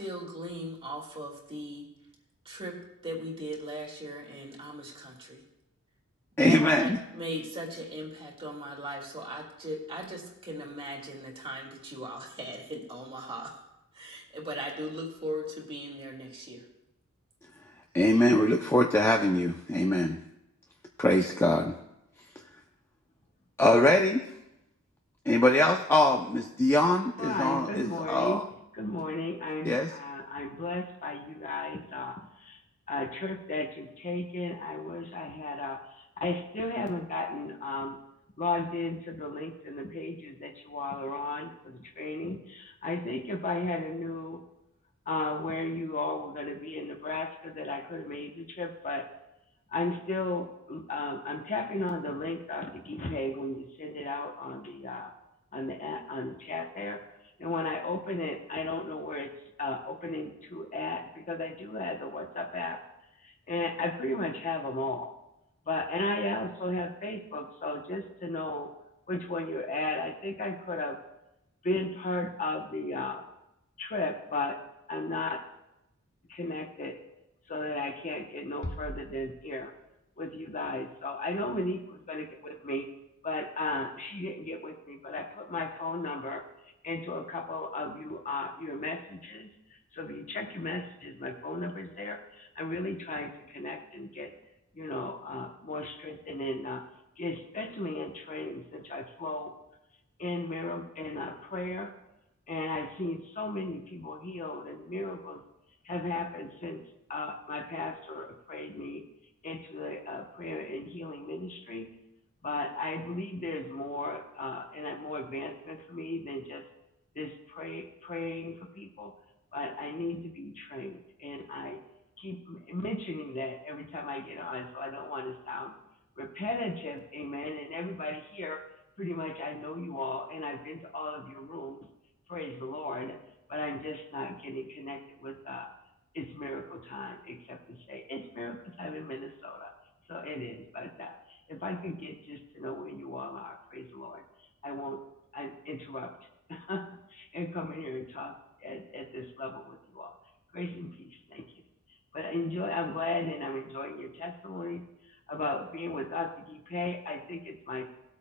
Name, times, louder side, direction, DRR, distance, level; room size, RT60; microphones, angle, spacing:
voice 1, 0.0-1.9 2.5-5.4 6.4-13.6 13.9-16.6, equal, 25° right, 1 dB, 2.0 m, -39 dB
voice 2, 6.4-7.0 17.9-20.2 21.0-21.8 23.6-24.3 25.3-28.4 29.7-29.9, left 1 dB, 10° left, 2 dB, 0.5 m, -23 dB
voice 3, 27.2-28.4 28.7-32.6 32.9-38.0 38.4-44.4 45.1-49.1 49.7-55.1 55.5-57.0 57.4-59.3 59.6-62.8 63.2-65.1 65.7-68.7 69.1-71.0 71.6-73.3 73.8-74.6 74.9-75.5 76.3-77.0 77.5-79.7 80.2-82.9 83.2-86.5 86.8-89.5 89.9-94.3 94.7-96.9 97.2-99.5 100.2-101.9 102.5-105.4 105.8-106.8 107.1-109.0 109.4-111.9 112.4-116.6 117.1-119.1 119.5-121.8 122.2-125.7 126.2-128.7 129.0-131.9 132.3-133.2 133.5-135.7 136.1-139.7 140.1-144.2 144.6-145.0 145.3-146.1 146.5-148.3 148.6-150.1 150.5-151.5 152.1-154.8 155.3-157.9, left 2 dB, 35° left, 4 dB, 0.8 m, -36 dB
Bass drum, 78.6-80.0, left 1 dB, 75° left, 1.0 m, -41 dB
19.0 x 8.4 x 2.2 m, 0.87 s
head